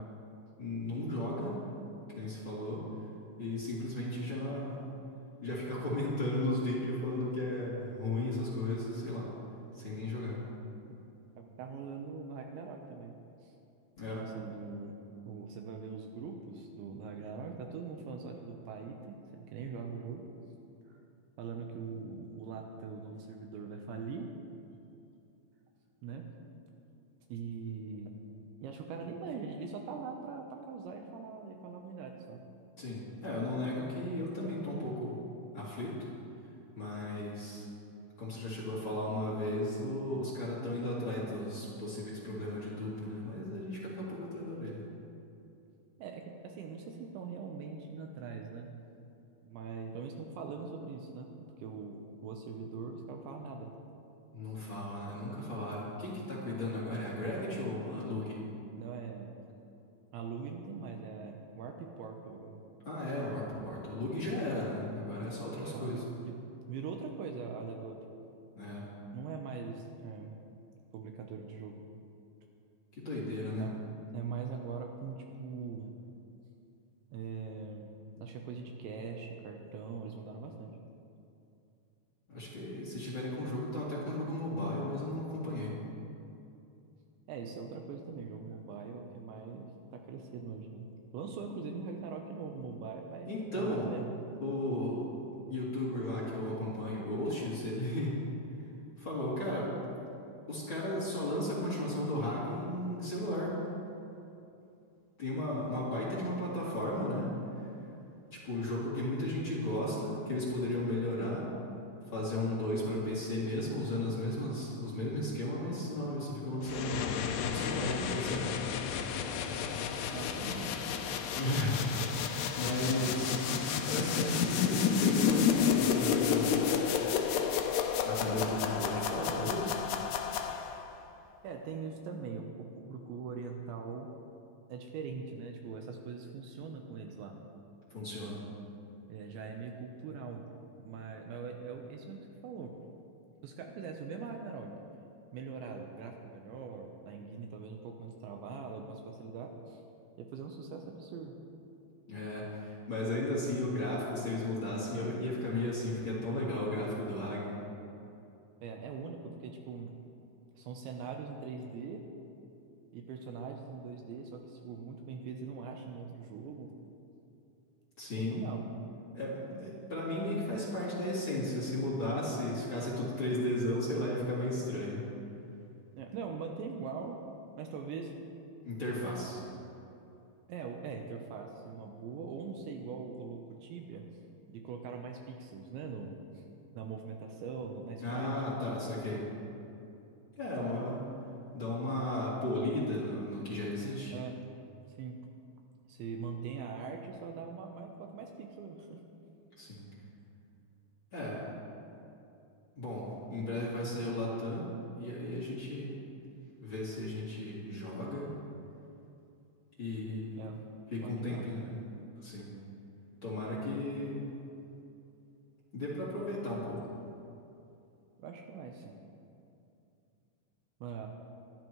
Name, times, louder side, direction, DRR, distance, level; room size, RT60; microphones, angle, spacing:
voice 1, 0.6-1.6 2.1-2.8 3.4-4.8 5.4-9.3 9.7-10.4 14.0-14.2 32.8-35.2 35.5-36.1 36.7-37.7 38.2-44.8 54.3-58.4 62.8-66.0 68.5-68.9 72.9-73.7 82.3-85.8 93.3-93.9 94.4-95.2 95.5-98.2 99.0-99.7 100.5-103.6 105.2-107.3 107.5-107.7 108.3-111.5 112.1-117.1 117.4-118.6 121.4-121.7 122.2-123.4 123.8-126.7 128.0-129.8 137.9-138.4 152.1-157.6 168.0-168.5 169.1-175.1 178.6-179.4 188.0-189.3 190.4-191.0 191.5-194.1 199.6-199.8 201.1-201.4 202.8-204.7 204.9-205.9 206.6-208.3 209.8-210.4 210.9-211.8 212.2-212.5 213.2-214.3 215.7-216.8, left 1 dB, 30° left, -8 dB, 3.0 m, -35 dB
voice 2, 11.4-13.1 13.4-13.5 14.1-15.0 15.2-20.3 21.4-24.3 26.0-26.3 27.3-28.2 28.6-32.4 46.0-48.7 49.4-51.3 51.6-53.7 58.8-59.3 60.1-62.6 65.6-66.4 66.7-68.0 69.1-70.4 70.9-71.9 73.6-73.8 74.1-76.0 77.1-80.8 87.3-90.9 91.1-94.1 120.1-121.7 123.0-123.5 131.4-134.1 134.7-137.4 139.1-140.5 140.8-142.8 143.4-144.8 145.3-149.8 150.2-151.4 158.6-159.9 160.6-162.0 162.9-166.7 168.2-168.7 175.9-177.2 177.6-178.1 180.5-184.1 184.5-186.4 186.7-188.3 194.1-194.4 194.9-195.3 195.9-199.0 210.1-210.6 211.0-211.6 218.2-219.0 220.8-221.1, right 5 dB, 75° right, 3 dB, 3.0 m, -42 dB
sound 1, 116.6-130.9, left 7 dB, 80° left, 2.5 m, -31 dB
22.5 x 13.5 x 3.1 m, 2.7 s
omnidirectional pair, 5.5 m